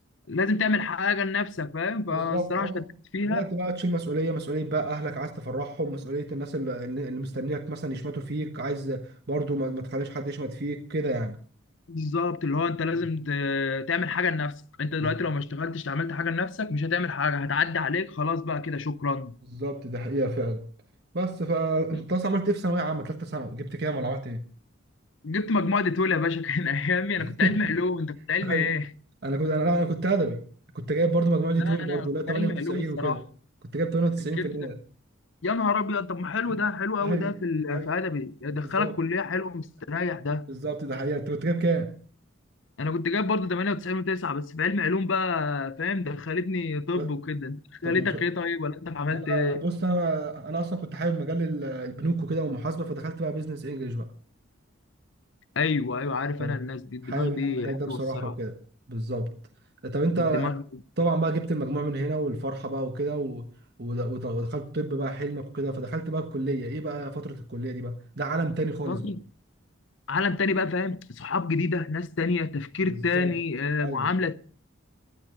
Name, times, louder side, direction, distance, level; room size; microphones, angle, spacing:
voice 1, 0.3-2.8 3.1-3.5 11.9-19.3 25.2-28.9 31.6-32.1 32.3-33.2 34.4-34.7 35.4-40.5 42.8-49.6 55.6-58.3 60.2-60.6 68.9-69.2 70.1-74.3, left 4 dB, 65° left, 0.7 m, -28 dB
voice 2, 2.1-2.8 3.2-11.4 15.0-15.1 19.5-20.6 21.1-24.4 27.2-27.8 28.4-28.7 29.2-30.4 30.7-33.2 33.7-34.8 36.5-36.6 37.0-37.4 37.7-37.9 38.6-39.0 40.5-42.0 47.0-47.1 47.8-48.2 49.1-54.1 56.4-56.6 57.0-58.6 58.9-59.3 59.8-60.5 61.0-63.5 63.8-69.0 72.9-73.3 73.8-74.1, right 2 dB, 50° right, 1.3 m, -29 dB
15.5 x 12.0 x 5.2 m
head